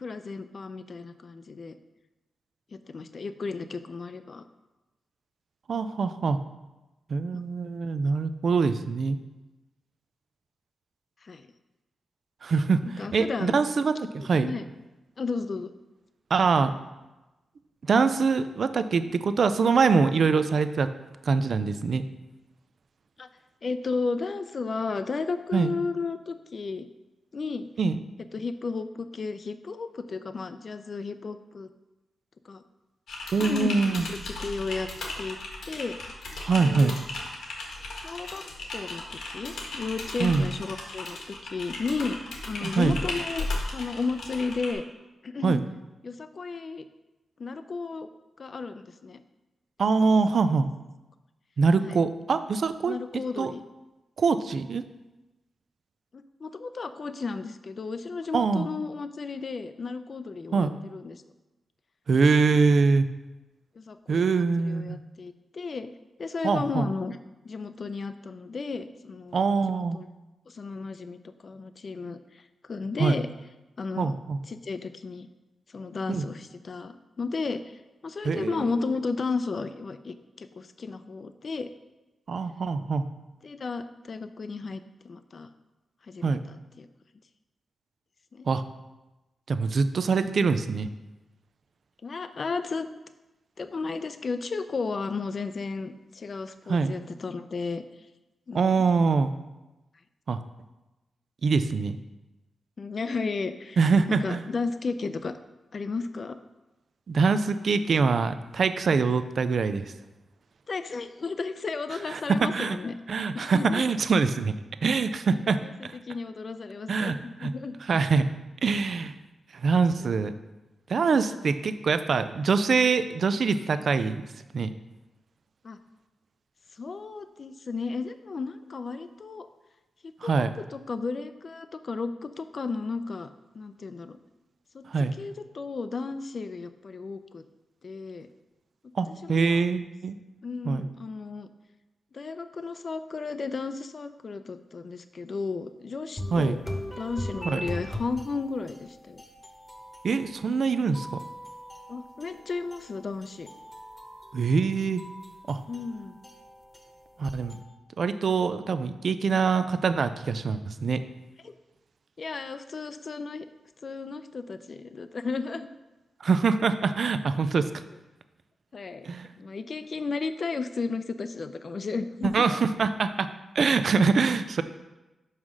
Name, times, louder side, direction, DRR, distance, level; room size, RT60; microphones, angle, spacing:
voice 1, 0.0-1.7 2.9-4.4 7.3-7.4 11.2-11.5 12.8-13.6 14.2-14.6 15.2-15.7 23.2-23.3 23.6-26.9 27.3-27.7 28.3-31.7 32.4-32.6 33.4-34.9 35.2-35.4 35.7-36.0 36.6-37.0 38.0-38.4 38.7-42.2 42.4-44.8 45.2-45.6 46.0-46.8 47.4-48.1 48.4-49.2 51.8-52.0 52.9-53.6 56.1-61.2 63.8-65.9 66.2-67.2 67.4-69.4 69.7-70.1 70.5-73.3 73.8-74.2 74.5-75.3 75.7-81.7 83.4-85.5 86.0-86.9 88.3-88.5 92.0-92.9 93.6-97.8 98.5-98.8 102.8-103.8 104.1-105.3 105.7-106.4 110.7-112.9 113.3-113.8 115.3-117.8 120.0-120.2 121.1-121.3 125.6-125.8 126.7-129.5 130.0-133.3 133.5-134.2 134.7-134.8 135.1-137.4 137.8-138.3 139.1-139.6 140.4-141.5 142.1-146.6 147.0-149.2 151.9-153.5 155.7-156.2 161.4-161.5 162.2-163.5 163.8-165.7 168.7-169.1 169.4-172.5, left 4 dB, 55° left, 10 dB, 0.5 m, -34 dB
voice 2, 5.7-6.4 7.1-9.2 12.4-12.8 13.1-14.5 16.3-16.7 17.9-20.9 21.3-22.0 25.5-25.7 27.8-28.0 33.3-34.0 36.4-37.0 40.2-40.4 42.6-43.0 45.4-45.6 49.8-50.7 51.6-53.0 53.4-53.5 54.2-54.9 58.3-58.7 60.5-60.7 62.1-63.1 64.1-65.0 66.4-66.9 69.3-70.0 73.0-73.2 74.0-74.4 76.1-76.3 78.2-78.7 82.3-83.1 86.2-86.4 88.5-88.6 89.5-90.9 96.7-96.9 98.5-99.3 100.3-100.4 101.4-102.0 103.8-104.4 107.1-109.9 112.1-112.8 113.1-114.5 114.8-116.0 116.9-117.2 117.4-117.5 117.9-118.2 118.6-119.1 119.6-120.3 120.9-124.2 124.5-124.7 130.2-130.5 134.9-135.1 139.0-140.1 140.7-140.9 146.3-146.6 147.5-147.6 150.0-151.1 154.3-155.0 155.5-155.6 157.2-157.6 158.0-161.0 166.2-167.7 169.0-169.3 172.2-174.6, right 4 dB, 65° right, 11 dB, 0.4 m, -24 dB
Typing, 33.1-44.7, left 2 dB, 90° left, 1.4 m, -36 dB
sound 1, 146.2-157.6, left 1 dB, 10° left, 1.1 m, -41 dB
5.6 x 4.8 x 6.3 m, 1.0 s
cardioid pair, 70°, 0 cm